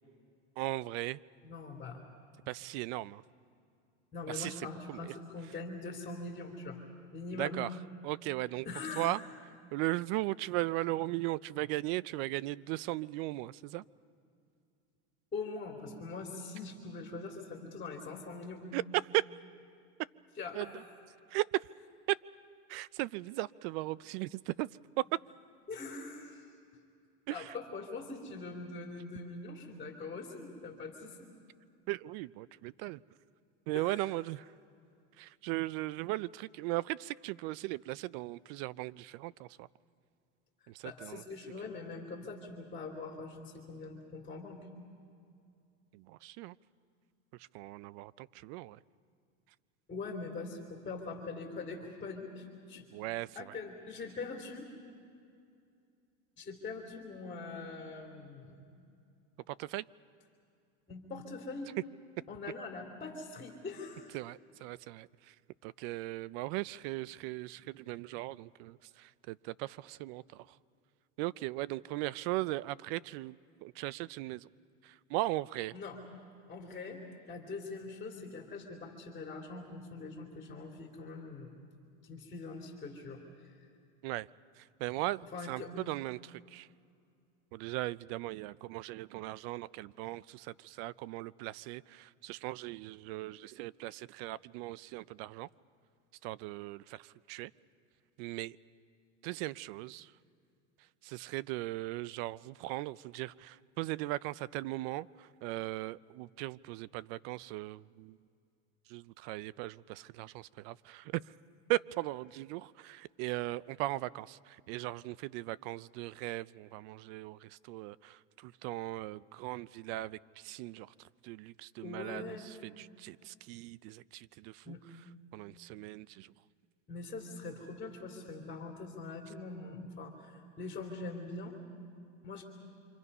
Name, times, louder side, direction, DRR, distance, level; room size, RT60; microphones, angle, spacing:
voice 1, 0.6-1.2 2.5-3.2 4.3-5.1 7.4-7.7 8.0-8.7 9.0-9.2 9.7-13.8 18.7-19.3 20.5-20.7 21.3-21.7 22.1-22.2 22.7-24.7 25.0-25.1 27.3-27.5 31.9-33.0 33.7-34.5 35.2-39.7 40.7-41.2 45.9-46.6 47.4-48.8 52.9-53.5 59.5-59.9 64.1-65.3 65.6-70.6 71.2-73.4 73.6-74.5 74.8-75.7 84.0-84.3 84.6-86.7 87.5-95.5 96.2-97.5 98.2-98.6 99.2-100.1 101.0-108.2 108.9-111.3 111.7-124.8 125.3-126.3, right 18 dB, 55° right, 21 dB, 0.5 m, -38 dB
voice 2, 1.4-2.0 4.1-6.8 7.1-7.6 8.6-9.1 15.3-18.6 20.4-20.7 25.7-26.5 27.3-31.2 33.7-34.0 40.8-44.7 49.9-52.9 53.3-54.7 56.4-58.7 60.9-61.7 62.3-64.1 75.7-76.0 76.5-77.0 77.3-81.5 82.0-83.6 85.3-85.7 121.8-122.6 124.6-124.8 126.9-131.5 132.2-132.4, left 3 dB, 20° left, 1 dB, 3.0 m, -43 dB
28.5 x 25.5 x 5.5 m, 2.4 s
supercardioid pair, 125°, 36 cm